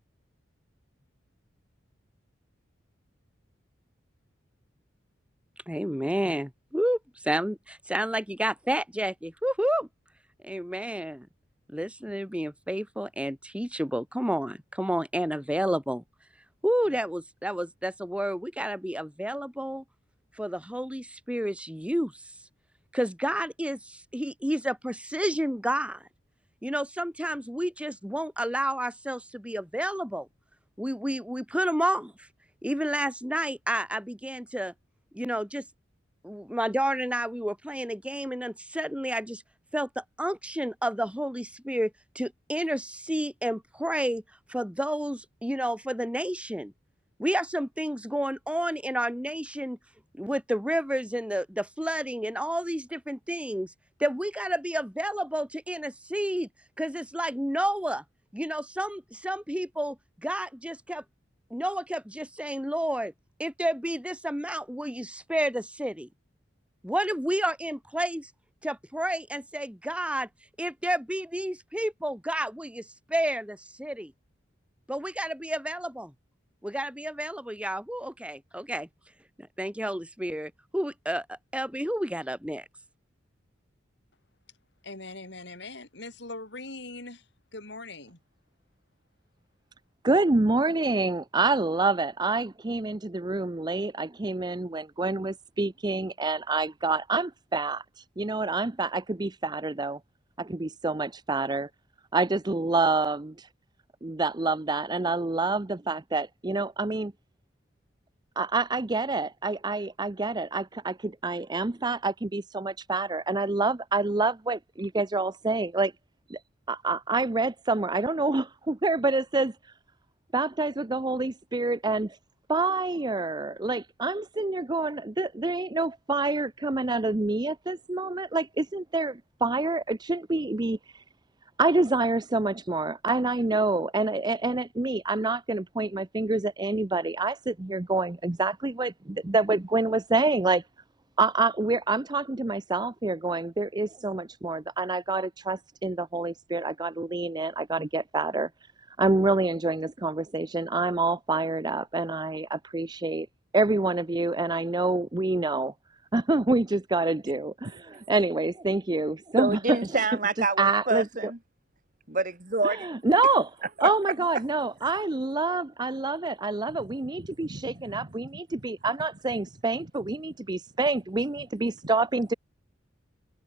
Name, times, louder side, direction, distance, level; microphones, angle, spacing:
voice 1, 5.7-9.9 10.4-11.3 11.7-16.0 16.6-19.8 20.4-22.1 22.9-26.0 26.6-30.3 30.8-32.1 32.6-34.7 35.1-35.6 36.2-39.4 39.7-44.2 44.5-46.7 47.2-49.8 50.2-53.7 54.0-56.5 56.8-58.0 58.3-61.0 61.5-63.1 63.4-66.1 66.8-68.3 68.6-70.3 70.6-74.1 74.9-76.1 76.6-78.9 79.4-82.6, right 1 dB, 5° right, 4.4 m, -30 dB
voice 2, 84.9-87.2 87.5-88.2, left 2 dB, 60° left, 4.6 m, -41 dB
voice 3, 90.0-100.0 100.4-101.7 102.1-103.5 104.0-107.1 108.4-115.9 116.3-116.4 116.7-119.5 120.3-122.2 122.5-131.0 131.6-140.6 141.2-148.5 149.0-153.3 153.5-155.7 156.1-159.8 160.6-161.3 162.6-163.5 163.8-172.3, right 3 dB, 20° right, 0.6 m, -27 dB
voice 4, 159.4-161.4 162.1-163.0 163.8-163.9 167.2-168.0, right 3 dB, 45° right, 2.6 m, -27 dB
head